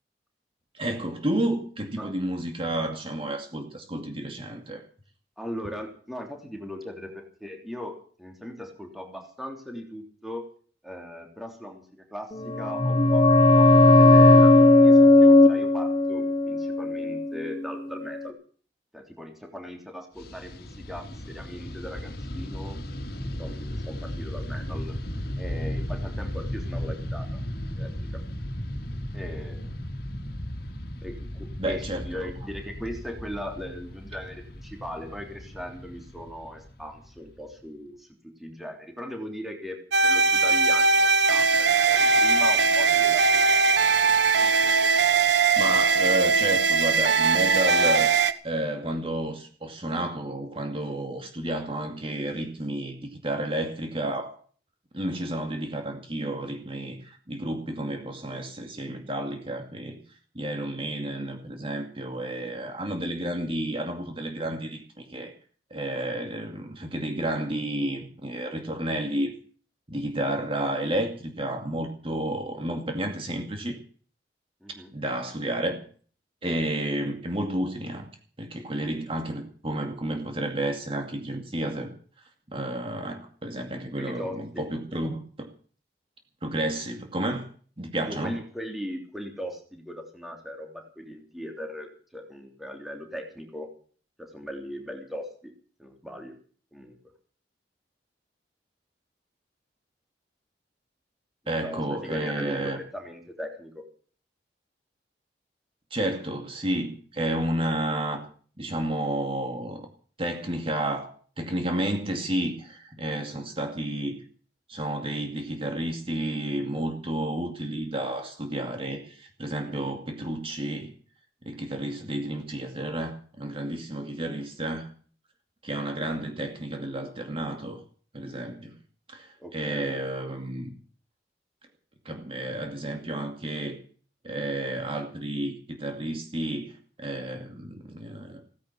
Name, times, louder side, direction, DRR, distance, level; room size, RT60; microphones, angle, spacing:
voice 1, 0.7-4.8 31.6-32.3 45.6-48.1 48.4-54.4 54.9-60.0 60.3-65.3 65.7-69.3 69.9-73.8 74.9-75.8 76.4-78.1 78.4-81.9 82.5-85.5 86.4-87.4 87.8-88.4 101.5-102.8 105.9-108.2 108.6-109.8 110.2-114.2 114.7-120.9 121.5-124.9 125.6-127.8 128.1-128.8 129.1-130.7 132.0-133.8 134.2-136.7 137.0-138.4, right 1 dB, 30° right, 4 dB, 2.4 m, -31 dB
voice 2, 5.4-10.5 10.8-18.4 18.9-22.8 23.4-25.0 25.4-27.3 27.8-27.9 29.1-29.8 31.0-38.1 38.4-43.5 60.6-60.7 74.6-74.9 83.9-84.6 87.9-93.7 94.2-95.5 95.8-96.3 96.7-97.0 101.6-103.8 119.6-119.9 129.4-130.0, equal, ahead, 3 dB, 3.3 m, -39 dB
sound 1, 12.4-17.8 18.1-18.2, left 2 dB, 30° left, 1.2 m, -17 dB
Fixed-wing aircraft airplane, 20.2-37.6, equal, 60° left, 2.3 m, -35 dB
sound 2, 39.9-48.3, right 4 dB, 80° right, 1.2 m, -20 dB
17.0 x 10.5 x 7.3 m, 0.43 s
head